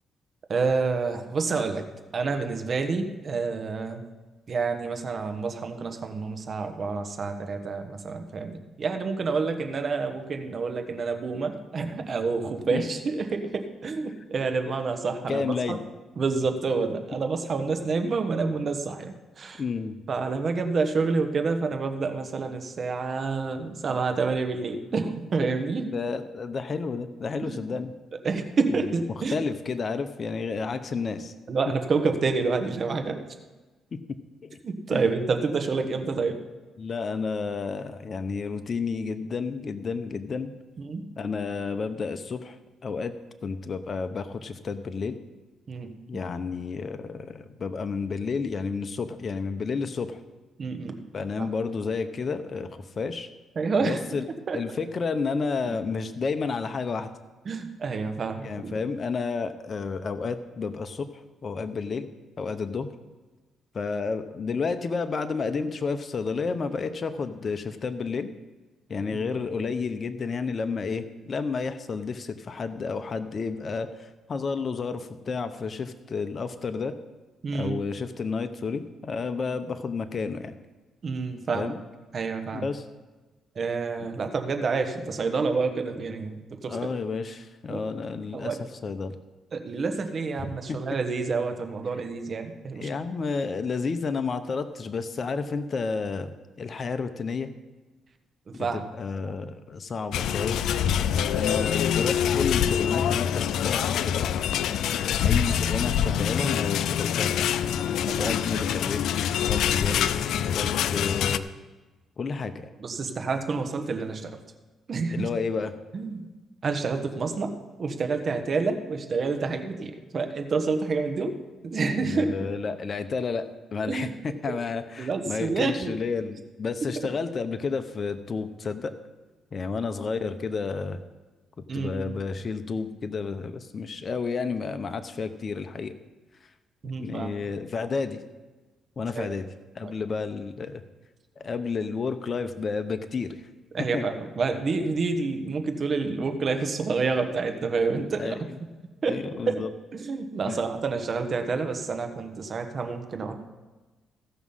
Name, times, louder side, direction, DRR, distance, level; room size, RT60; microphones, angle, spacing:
voice 1, 0.5-1.8 2.1-4.0 4.5-15.8 16.2-19.6 20.1-25.9 27.4-27.6 28.2-29.4 31.5-33.2 34.6-36.4 40.8-41.0 45.7-45.9 50.6-51.0 51.4-51.5 53.5-54.2 54.5-54.6 55.6-55.7 57.4-58.8 69.1-69.5 77.4-77.8 81.0-81.8 82.1-82.7 83.5-86.8 87.7-87.8 88.3-88.6 89.5-92.9 98.5-98.9 99.3-99.4 108.1-108.6 112.8-114.4 114.9-115.3 115.9-116.2 116.6-117.5 117.8-121.4 121.6-122.3 123.8-124.1 124.4-124.6 125.0-126.0 127.0-127.1 131.7-132.1 136.8-137.3 139.1-139.3 139.8-139.9 143.7-148.4 149.0-149.2 149.4-149.6 149.9-153.3, right 4 dB, 45° right, 6 dB, 1.3 m, -28 dB
voice 2, 15.3-15.8 19.6-20.0 25.8-27.9 29.3-31.3 34.4-34.6 34.9-35.0 36.8-40.5 41.2-42.6 42.8-43.1 43.4-45.2 46.1-50.2 51.1-52.7 53.0-53.3 53.8-54.2 54.5-57.1 58.4-61.1 61.4-62.1 62.4-62.9 63.7-68.3 68.9-76.9 77.5-80.5 81.5-81.8 82.5-82.8 86.7-88.6 88.8-89.1 90.7-90.8 92.8-96.3 96.6-97.5 98.7-100.6 101.2-104.3 105.2-107.5 108.2-109.0 109.4-111.5 112.2-112.7 115.1-115.7 122.0-128.9 129.5-131.0 131.7-135.9 137.0-138.2 139.0-139.4 139.7-140.8 141.4-143.4 143.9-144.0 148.2-148.3 149.1-149.7 150.5-150.6, left 4 dB, 40° left, 9 dB, 0.8 m, -31 dB
sound 1, 100.1-111.4, left 9 dB, 80° left, 0.4 m, -25 dB
15.5 x 6.1 x 5.6 m, 1.2 s
cardioid pair, 90°, 0 cm